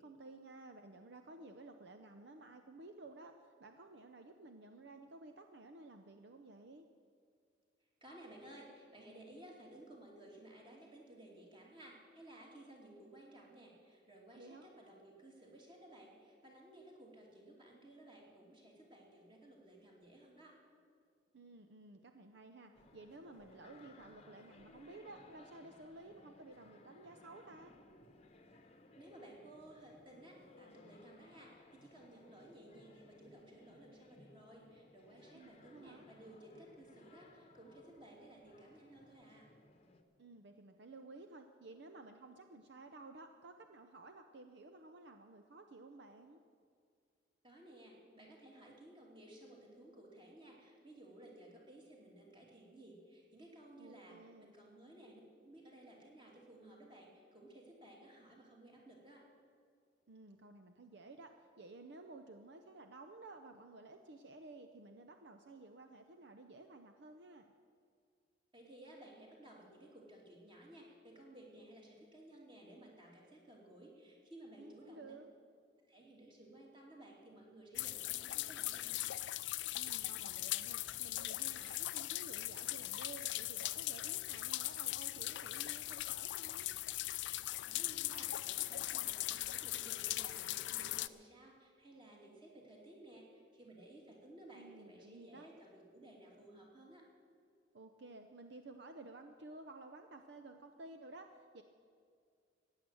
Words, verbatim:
công ty nha, bạn nhận ra có nhiều cái luật lệ ngầm á mà ai cũng biết luôn đó. Bạn có mẹo nào giúp mình nhận ra những cái quy tắc này ở nơi làm việc được không vậy? Có nè bạn ơi, bạn hãy để ý á, phản ứng của mọi người khi mà ai đó nhắc đến chủ đề nhạy cảm ha, hay là khi giao nhiệm vụ quan trọng nè, rồi quan Vậy sát hả? cách mà đồng nghiệp cư xử với sếp đó bạn, và lắng nghe các cuộc trò chuyện lúc mà ăn trưa đó bạn cũng sẽ giúp bạn nhận ra các luật lệ ngầm dễ hơn đó. Ừ, ừ, cách này hay ha. Vậy nếu mà mình lỡ vi phạm luật lệ ngầm mà không biết đó, làm sao để xử lý mà không có bị đồng nghiệp đánh giá xấu ta? Nếu mà bạn vô hình tình á, phạm luật lệ ngầm đó nha, thì chỉ cần nhận lỗi nhẹ nhàng thì và chủ động sửa lỗi lần sau là được rồi, rồi quan sát phản ứng nè và điều chỉnh cách cư xử đó cũng sẽ giúp bạn lấy lại thiện cảm nhanh hơn thôi à. Ừ, vậy thì mình phải lưu ý thôi. Vậy nếu mà mình không chắc mình sai ở đâu đó, có cách nào hỏi hoặc tìm hiểu mà không có làm mọi người khó chịu không bạn? Có nè, bạn có thể hỏi ý kiến đồng nghiệp sau một tình huống cụ thể nha. Ví dụ là nhờ góp ý xem mình nên cải thiện gì. Những cái câu như Ok. là mình còn mới nè, mình không biết ở đây làm thế nào cho phù hợp đó bạn, cũng sẽ giúp bạn á, hỏi mà không gây áp lực đó. Ừm, câu này mình thấy dễ đó. Vậy à, nếu môi trường mới khá là nóng đó và mọi người lại ít chia sẻ đi thì mình nên bắt đầu xây dựng quan hệ thế nào để dễ hòa nhập hơn ha? Vậy thì á, bạn hãy bắt đầu bằng những cái cuộc trò chuyện nhỏ nha, về công việc nè hay là sở thích cá nhân nè để mà tạo cảm giác gần gũi. Khi mà bạn Ừm, chủ cũng động nè, được. thể hiện được sự quan tâm đó bạn thì mọi người sẽ dần thoải mái với bạn hơn đó. Ừm, ngon là vậy bạn ơi. Mình thì hay hỏi không khí dịu dạo khi làm đêm, vậy thì bạn có gợi ý nào để mở đầu câu chuyện tự nhiên không sợ không? Có nha, bạn có thể bắt đầu bằng những cái chuyện về nhà bạn dạo này làm sao, hay là nhận xét về thời tiết nè. Khi mà để ý phản ứng đó bạn thì bạn sẽ Hay dễ đó. chọn được chủ đề nào phù hợp hơn á. Ok, mình thì thường hỏi về đồ ăn trưa hoặc là quán cà phê gần công ty rồi đó. Vậy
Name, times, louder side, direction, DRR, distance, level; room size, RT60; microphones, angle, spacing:
voice 1, 0.0-3.3 3.6-6.9 14.3-14.7 21.3-27.7 35.3-36.1 40.2-46.4 53.8-54.5 60.1-67.5 74.6-75.3 79.7-86.7 94.5-95.5 97.7-101.6, right 2 dB, 60° right, 7 dB, 0.7 m, -54 dB
voice 2, 8.0-20.5 28.9-39.5 47.4-59.2 68.5-75.2 75.9-79.0 87.7-97.0, right 1 dB, 25° right, -1 dB, 2.9 m, -57 dB
sound 1, 22.7-40.0, left 2 dB, 35° left, 1.0 m, -62 dB
sound 2, 77.7-91.1, left 16 dB, 65° left, 0.4 m, -40 dB
15.0 x 9.7 x 7.7 m, 2.2 s
head